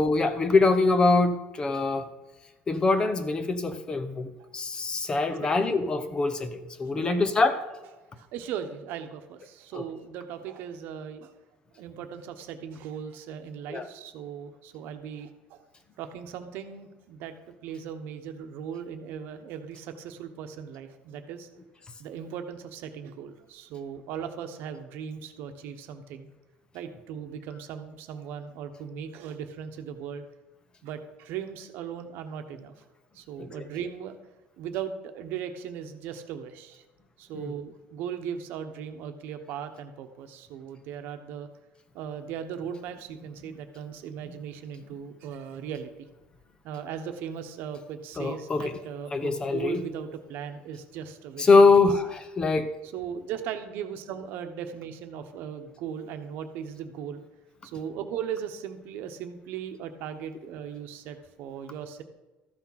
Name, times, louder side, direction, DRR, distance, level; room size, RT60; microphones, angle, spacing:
voice 1, 0.0-2.1 2.7-4.3 4.5-7.6 9.7-9.8 13.7-13.9 33.6-33.7 37.3-37.4 48.2-48.7 49.1-49.8 51.4-52.7, left 3 dB, 20° left, 10 dB, 0.8 m, -23 dB
voice 2, 8.2-11.3 11.8-15.6 16.0-17.3 17.6-21.5 22.0-26.3 26.7-30.2 30.8-32.7 33.1-34.2 34.6-36.8 37.2-41.5 41.9-45.9 46.6-51.5 52.8-57.2 57.6-62.0, right 8 dB, 65° right, 7 dB, 1.1 m, -38 dB
13.5 x 6.1 x 5.9 m, 1.1 s
cardioid pair, 145°, 4 cm